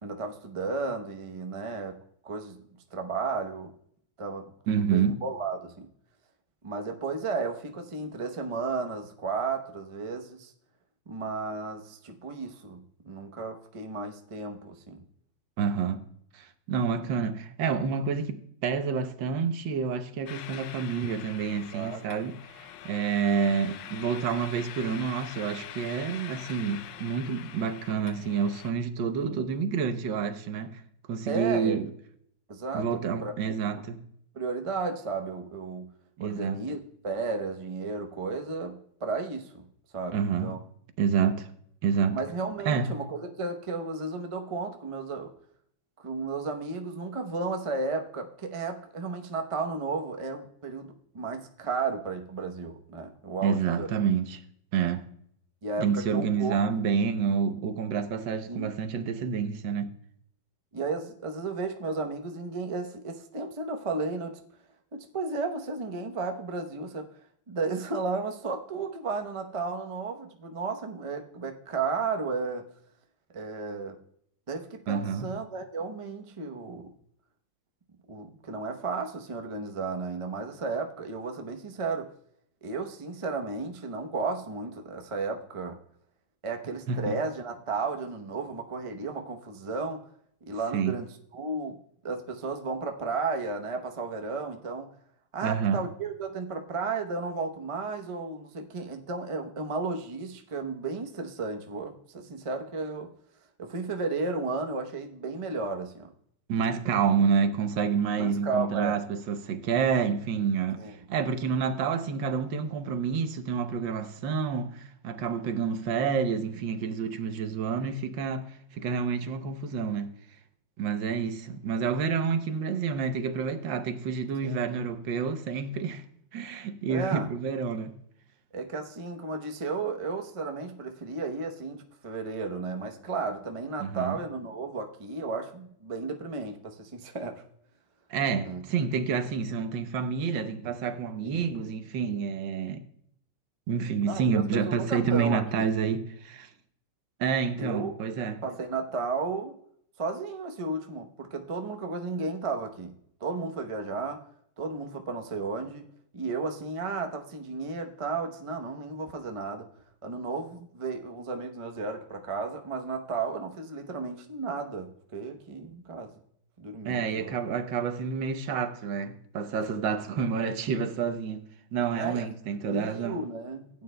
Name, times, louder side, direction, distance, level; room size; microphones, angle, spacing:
voice 1, 0.0-2.0 2.2-3.7 4.2-5.9 6.6-10.5 11.1-15.0 21.7-22.1 29.1-29.4 31.3-31.8 32.5-33.3 34.3-35.9 36.2-39.6 39.9-40.2 40.4-40.6 42.1-45.3 46.0-53.9 55.6-56.6 58.5-58.7 60.7-64.4 64.9-67.1 67.5-72.6 73.3-74.0 74.5-76.9 78.1-82.1 82.6-85.8 86.4-90.1 90.4-91.1 91.3-91.8 92.0-94.9 95.3-103.1 103.6-106.1 108.2-109.0 110.8-111.0 124.4-124.6 126.9-127.3 128.5-137.4 138.4-138.6 141.2-141.5 144.0-145.7 147.6-148.0 148.4-149.6 150.0-152.9 153.2-154.2 154.6-155.9 156.1-159.7 160.0-166.2 166.6-167.3 169.7-169.8 172.0-172.3 172.7-173.8, right 4 dB, 40° right, 0.4 m, -33 dB
voice 2, 4.7-5.2 15.6-16.0 16.3-30.8 31.1-31.9 32.7-34.0 36.2-36.6 40.1-40.5 41.0-41.5 41.8-42.2 42.6-42.9 53.4-54.4 54.7-55.0 55.8-59.9 74.9-75.3 86.9-87.2 90.7-91.0 95.4-95.8 106.5-120.1 120.8-126.0 126.3-127.9 133.8-134.2 138.1-142.8 143.7-146.5 147.2-148.4 166.8-171.4 171.7-173.2, right 6 dB, 80° right, 1.5 m, -28 dB
sound 1, 20.3-28.7, left 11 dB, 80° left, 1.2 m, -44 dB
16.0 x 9.0 x 2.2 m
omnidirectional pair, 2.0 m